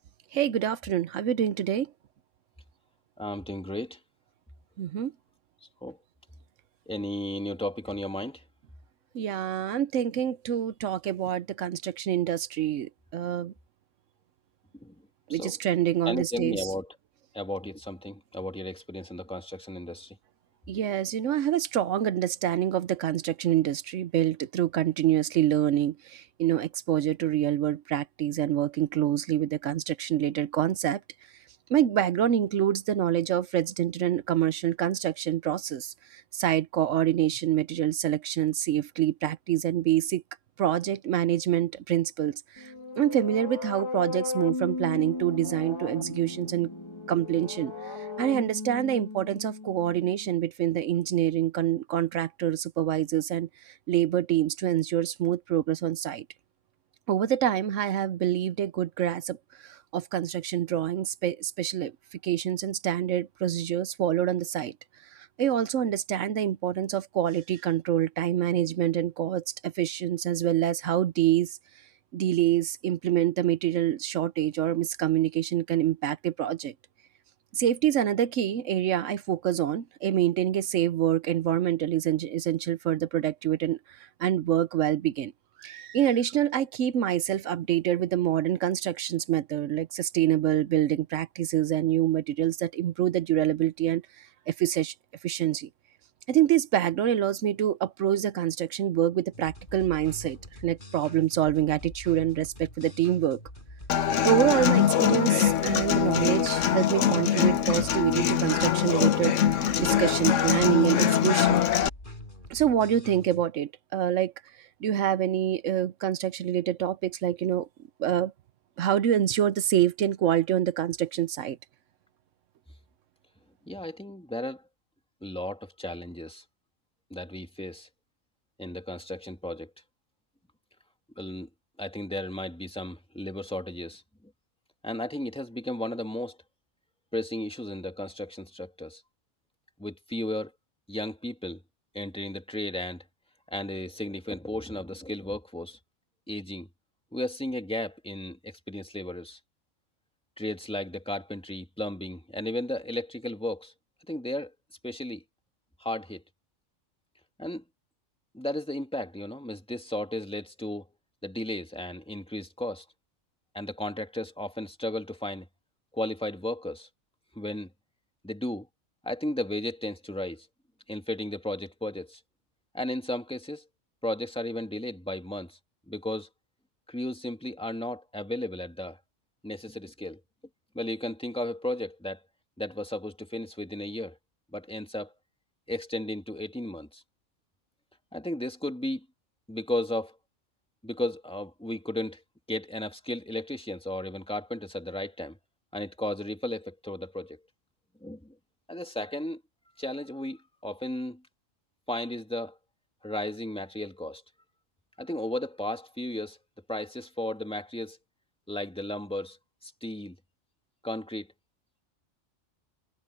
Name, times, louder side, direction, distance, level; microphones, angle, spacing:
voice 1, 0.3-1.9 4.8-5.1 9.1-13.5 15.3-16.7 20.7-31.0 31.7-40.2 40.6-42.7 43.0-46.7 47.1-47.7 48.2-56.2 57.1-59.4 59.6-61.9 62.2-64.7 65.4-71.6 72.1-76.7 77.5-83.8 84.2-85.3 85.6-94.0 94.5-94.9 95.2-95.7 96.3-100.4 100.6-103.4 104.2-111.6 112.5-114.3 114.8-117.7 118.0-118.3 118.8-121.6, right 11 dB, 85° right, 1.1 m, -26 dB
voice 2, 3.2-4.0 5.8-6.0 6.9-8.4 14.8-15.0 15.3-15.6 16.0-16.9 17.3-20.2 123.7-124.6 125.2-126.4 127.1-127.9 128.6-129.7 131.2-131.5 131.8-134.0 134.8-136.4 137.1-139.0 139.8-140.5 140.9-141.6 141.9-143.0 143.5-145.8 146.3-146.7 147.1-149.4 150.4-153.7 154.1-154.5 154.8-155.2 155.8-156.2 157.4-157.6 158.3-160.9 161.2-162.8 163.5-165.5 165.9-166.9 167.3-167.7 168.2-168.7 169.0-170.5 170.9-172.2 172.7-173.6 174.0-175.6 175.9-176.3 176.9-179.0 179.4-180.2 180.7-182.2 182.6-184.2 184.5-185.1 185.7-187.0 188.1-189.0 189.5-190.1 190.8-192.2 192.5-195.4 195.7-197.4 198.0-198.3 198.7-199.4 199.8-201.2 201.9-202.6 203.0-204.2 205.0-206.4 206.7-208.0 208.5-209.4 209.6-210.1 210.8-211.3, left 1 dB, 5° left, 2.4 m, -34 dB
sound 1, 42.6-50.3, left 3 dB, 20° left, 2.6 m, -35 dB
sound 2, 99.3-113.4, left 1 dB, 45° left, 7.3 m, -45 dB
Human voice / Acoustic guitar, 103.9-111.9, left 9 dB, 80° left, 1.2 m, -23 dB
omnidirectional pair, 1.2 m